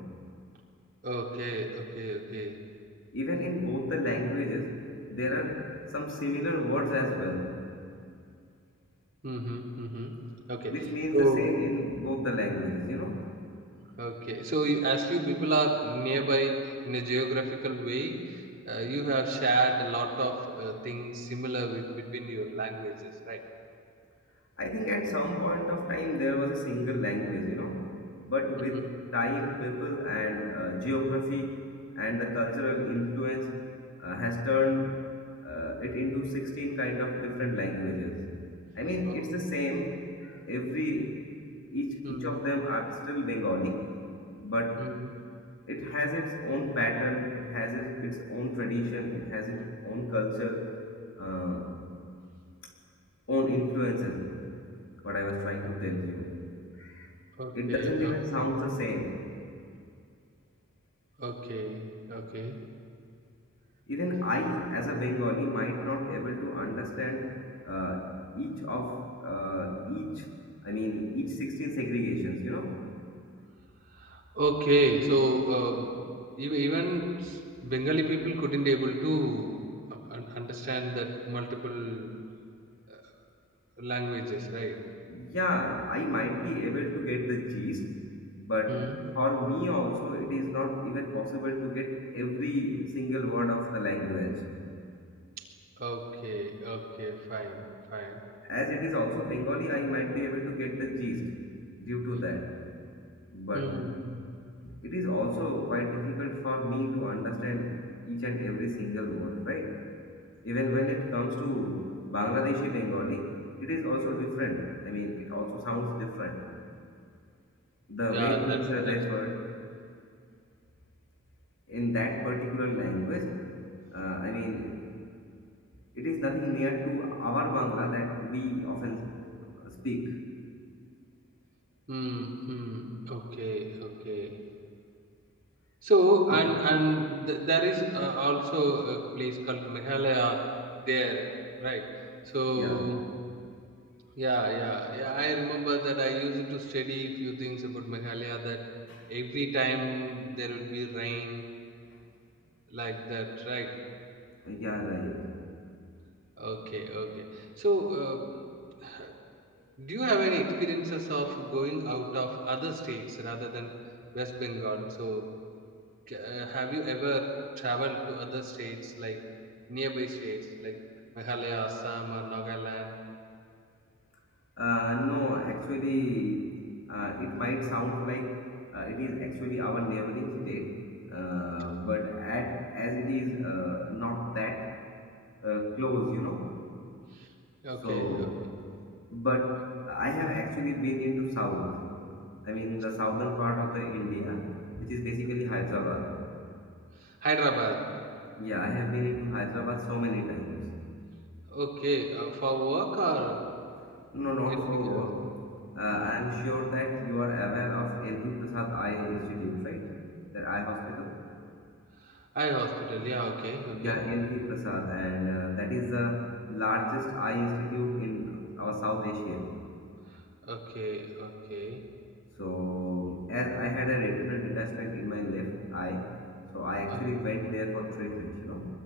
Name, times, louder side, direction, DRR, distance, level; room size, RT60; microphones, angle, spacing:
voice 1, 1.0-2.6 9.2-10.1 10.5-10.8 11.1-11.5 14.0-23.4 28.6-28.9 39.1-39.3 42.0-42.5 44.8-45.1 57.4-58.5 61.2-62.6 74.0-76.1 76.4-79.6 79.9-82.1 82.9-83.0 83.8-84.9 88.7-89.0 95.8-97.6 97.9-98.2 103.5-104.2 118.1-118.6 118.8-118.9 131.9-134.4 135.8-141.3 141.6-141.9 142.3-143.0 144.2-148.7 149.1-151.4 152.7-153.8 156.4-158.5 158.8-159.1 159.8-163.7 164.1-165.3 166.1-169.2 169.7-170.8 171.2-172.9 187.2-187.3 187.6-188.3 197.0-197.9 201.5-203.5 204.5-205.0 205.9-206.1 212.1-214.0 220.4-221.8 226.9-227.0, right 2 dB, 45° right, -2 dB, 3.7 m, -30 dB
voice 2, 3.1-4.8 5.1-5.7 5.9-7.6 10.7-13.3 24.6-28.9 29.1-31.6 32.0-33.6 34.0-34.9 35.4-38.2 38.7-39.9 40.2-41.2 41.7-43.8 44.4-44.8 45.7-50.7 51.2-51.7 53.3-54.4 55.0-56.4 56.8-57.1 57.5-59.2 63.9-67.4 67.6-70.3 70.6-72.8 85.1-87.9 88.3-88.8 89.1-94.4 98.4-101.3 101.8-102.5 103.3-103.8 104.6-107.8 108.0-109.8 110.4-113.3 113.6-116.4 117.9-119.4 121.7-123.5 123.9-124.8 125.9-129.1 129.6-130.2 136.3-136.5 142.6-142.8 148.9-149.0 154.4-155.3 174.6-176.6 176.9-178.4 178.7-180.8 181.1-184.7 185.4-186.5 187.8-188.4 189.1-191.8 192.4-194.5 194.8-196.1 198.4-200.6 204.1-205.3 205.7-209.9 210.3-211.2 213.7-219.5 222.4-226.1 226.5-228.7, left 1 dB, 65° left, 0 dB, 4.2 m, -31 dB
23.0 x 22.5 x 9.2 m, 2.3 s
head